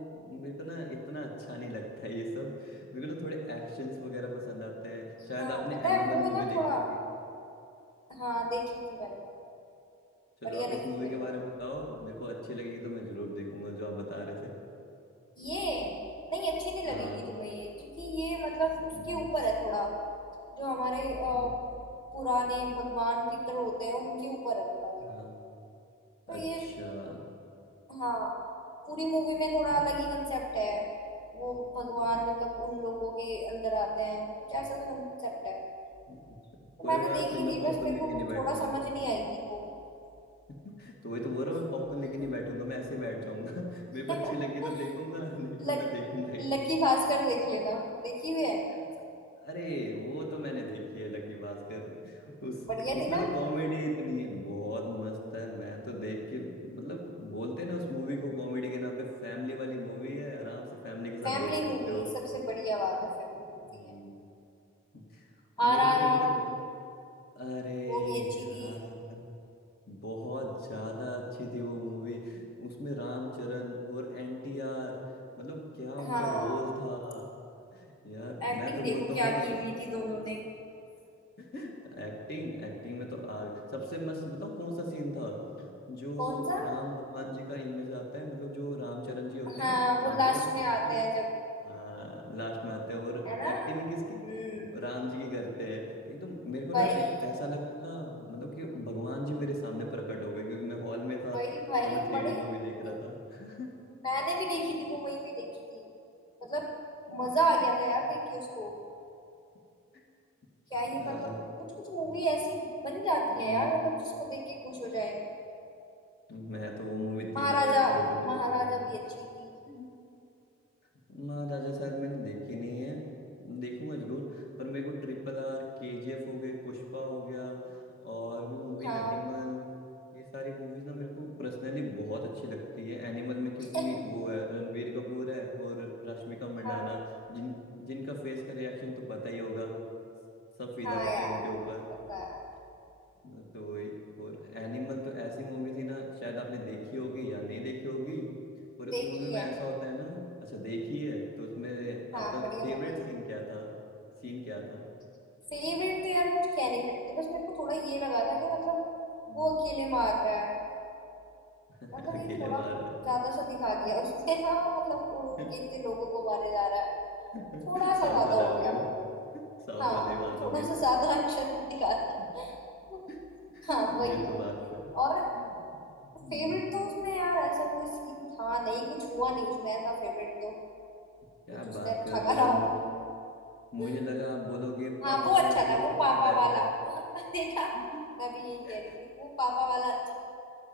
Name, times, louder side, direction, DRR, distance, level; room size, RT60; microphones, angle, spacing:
voice 1, 0.0-6.8 10.4-14.5 16.8-17.3 18.9-19.2 21.3-21.5 25.0-25.3 26.3-27.2 29.7-29.8 31.4-31.5 34.6-34.7 36.1-36.4 36.8-38.7 40.6-46.6 48.7-48.8 49.4-52.6 52.9-61.6 61.9-62.1 63.0-63.1 63.6-64.2 64.9-65.3 65.6-66.7 67.4-69.2 69.9-75.0 75.4-77.4 77.7-79.5 81.4-90.5 90.8-91.1 91.6-94.2 94.7-101.4 101.8-103.7 107.2-107.3 109.9-110.0 111.0-111.5 113.3-113.7 116.3-118.9 119.7-119.9 121.1-123.0 123.4-129.7 130.1-137.0 137.3-139.7 140.6-141.8 143.2-148.3 148.8-153.7 154.2-154.8 158.3-158.4 159.3-159.5 161.8-163.2 163.8-163.9 165.4-165.5 167.3-168.8 169.7-170.7 173.1-173.2 173.5-174.9 175.4-175.5 176.0-176.6 181.5-182.7 183.7-185.8 186.1-186.7 187.7-187.9 188.5-189.0, left 1 dB, 50° left, 1 dB, 1.9 m, -37 dB
voice 2, 5.4-6.8 8.1-9.3 10.4-11.4 15.4-15.9 16.3-19.9 20.5-21.5 22.1-25.1 26.3-26.7 27.9-28.4 28.9-30.8 31.3-35.6 36.8-39.6 42.2-42.3 44.1-44.3 44.6-44.9 45.6-45.8 46.4-48.6 52.7-53.3 61.2-63.9 65.6-66.3 67.9-68.2 68.5-68.8 76.0-76.8 78.4-80.4 86.2-86.7 89.5-91.3 93.3-93.6 94.2-94.7 96.7-97.1 101.3-102.4 102.8-102.9 104.0-105.9 106.4-106.7 107.1-108.8 110.7-111.3 111.8-115.2 117.3-119.5 128.8-129.2 133.7-134.0 136.6-136.9 140.8-141.4 142.1-142.4 148.9-149.5 152.1-152.8 155.5-158.8 159.3-160.5 161.9-162.7 163.0-166.9 167.7-168.9 169.8-172.0 172.3-172.5 172.9-173.0 173.6-174.2 174.9-175.3 176.3-180.6 181.8-182.6 183.8-184.0 185.0-186.7 187.1-187.7 188.2-190.1, equal, 20° left, 0 dB, 1.9 m, -31 dB
12.5 x 9.6 x 7.7 m, 2.6 s
head